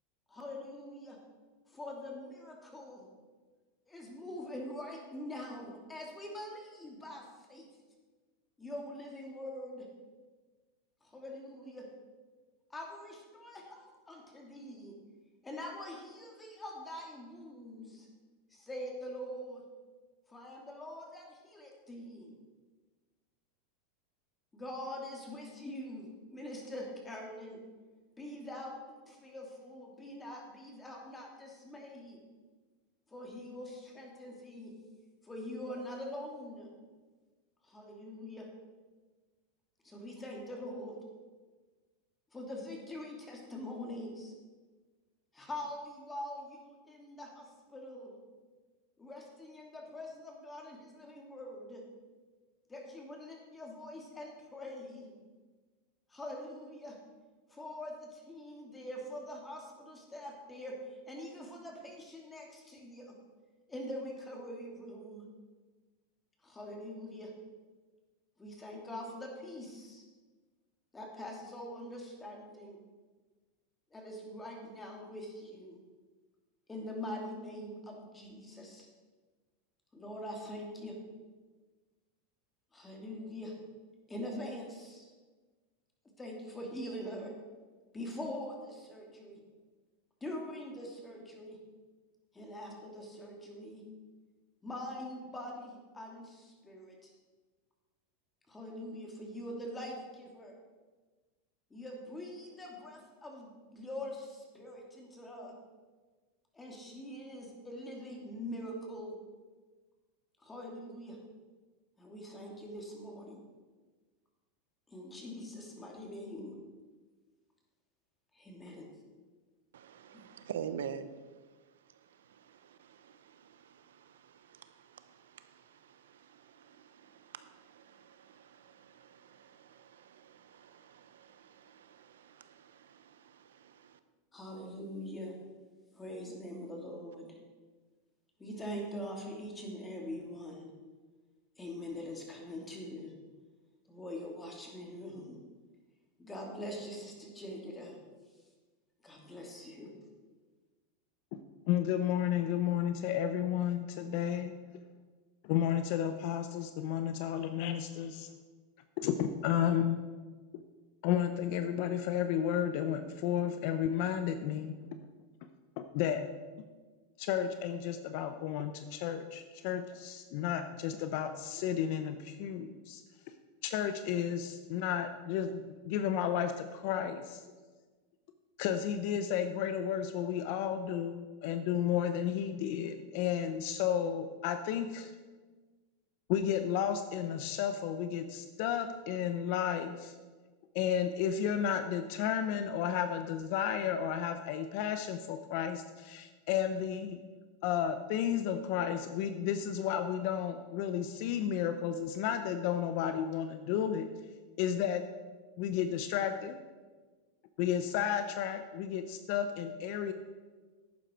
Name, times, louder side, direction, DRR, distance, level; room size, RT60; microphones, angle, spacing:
voice 1, 0.3-1.2 1.7-3.1 3.9-7.7 8.6-9.9 11.0-11.9 12.7-14.9 15.4-18.1 18.5-19.6 20.3-22.3 24.5-27.6 28.2-32.2 33.1-34.7 35.2-36.7 37.6-38.5 39.8-41.0 42.3-44.3 45.3-48.2 49.0-51.8 52.7-55.1 56.1-57.0 57.5-63.1 63.7-65.2 66.4-67.3 68.4-70.0 70.9-72.8 73.9-75.8 76.7-78.9 79.9-81.0 82.7-83.5 84.1-85.1 86.2-87.3 87.9-89.4 90.2-91.6 92.3-93.8 94.6-97.1 98.5-100.5 101.7-105.5 106.5-109.2 110.4-111.2 112.0-113.4 114.9-116.5 118.3-118.9 120.1-120.3 134.3-135.3 135.9-137.4 138.4-140.7 141.6-143.1 143.9-145.4 146.2-148.0 149.0-149.9, left 1 dB, 15° left, 0 dB, 2.7 m, -44 dB
voice 2, 119.7-121.1 121.9-134.0, right 8 dB, 85° right, 12 dB, 0.8 m, -48 dB
voice 3, 151.7-154.5 155.4-158.3 159.0-160.0 161.0-164.8 165.8-166.2 167.2-173.0 173.6-177.4 178.6-185.1 186.3-190.1 190.7-197.2 197.6-204.1 204.6-205.0 205.6-206.6 207.6-210.1, left 9 dB, 60° left, 9 dB, 0.7 m, -32 dB
11.5 x 9.0 x 4.5 m, 1.3 s
hypercardioid pair, 115°, 0 cm